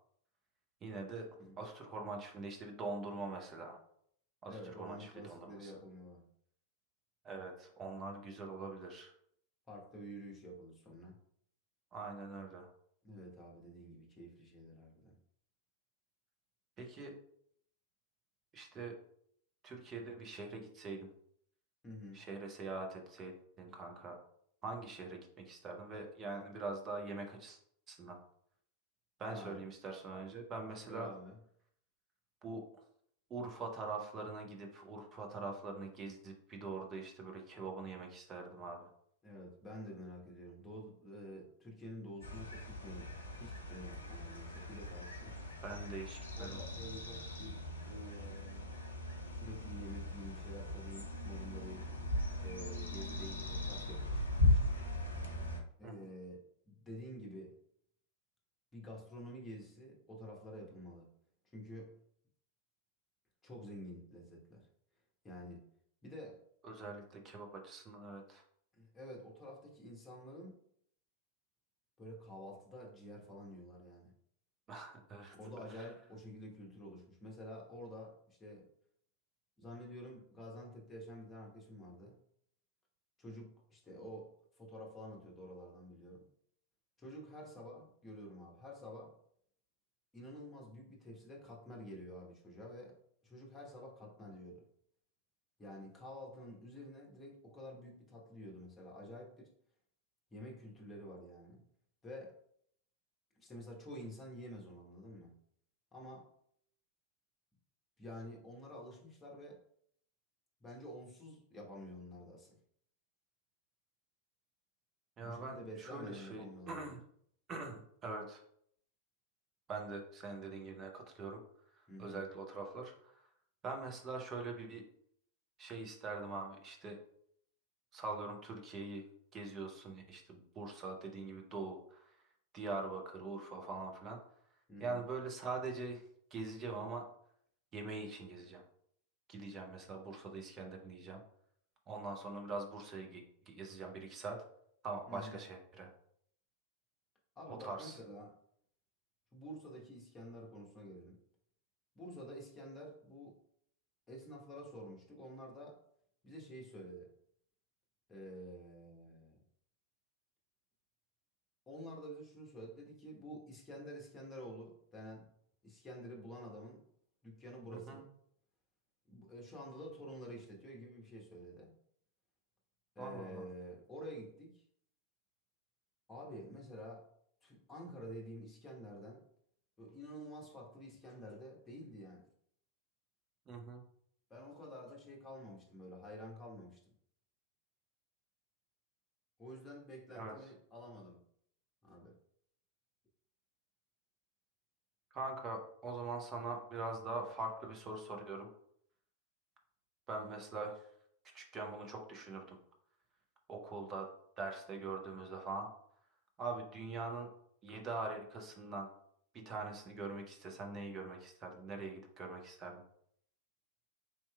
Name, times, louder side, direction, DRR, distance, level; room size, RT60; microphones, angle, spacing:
voice 1, 0.8-1.3 1.6-3.8 4.4-5.7 7.2-9.1 11.9-12.7 16.8-17.2 18.5-19.0 19.6-21.1 22.1-24.2 24.6-27.6 27.9-28.2 29.2-31.1 32.4-32.6 33.3-38.9 45.6-46.6 55.8-56.0 66.6-68.4 74.7-75.4 75.7-75.9 115.2-117.0 117.5-118.4 119.7-121.4 122.0-123.2 123.6-124.8 125.6-127.0 127.9-129.0 129.3-132.2 132.5-134.2 134.8-136.0 136.3-137.1 137.7-138.6 139.3-141.2 141.9-144.4 144.8-145.9 147.5-148.0 167.7-168.0 173.0-173.4 183.5-183.8 190.1-190.3 195.1-198.5 200.1-200.9 201.3-202.6 203.5-204.1 204.4-205.7 206.4-207.3 207.6-208.9 209.3-212.8, right 3 dB, 25° right, 2 dB, 0.8 m, -43 dB
voice 2, 4.5-6.3 9.7-11.2 13.0-15.2 21.8-22.2 29.3-29.6 30.9-31.3 39.2-43.1 43.4-45.3 46.4-48.7 49.4-51.8 52.4-54.8 55.8-57.6 58.7-61.1 61.5-62.0 63.4-64.7 65.2-65.7 66.0-66.4 68.7-70.6 72.0-74.1 75.4-78.7 79.6-82.2 83.2-86.3 87.0-89.1 90.1-93.0 93.2-94.6 95.6-99.5 100.3-101.7 102.0-102.4 103.4-105.4 105.9-106.3 108.0-109.6 110.6-112.6 115.2-117.0 121.9-122.2 134.7-135.0 145.1-145.4 147.4-148.3 149.3-151.2 151.9-153.4 154.1-155.8 156.2-157.1 158.1-159.4 161.7-165.3 165.6-166.8 167.2-168.1 169.1-171.7 172.9-174.6 176.1-177.1 177.4-179.2 179.8-182.3 184.3-186.8 189.4-191.2 191.8-192.2, equal, 15° left, -1 dB, 1.1 m, -50 dB
sound 1, 42.2-55.6, left 2 dB, 75° left, 0.5 m, -38 dB
4.4 x 2.9 x 2.3 m, 0.66 s
figure-of-eight pair, 90°, 0 cm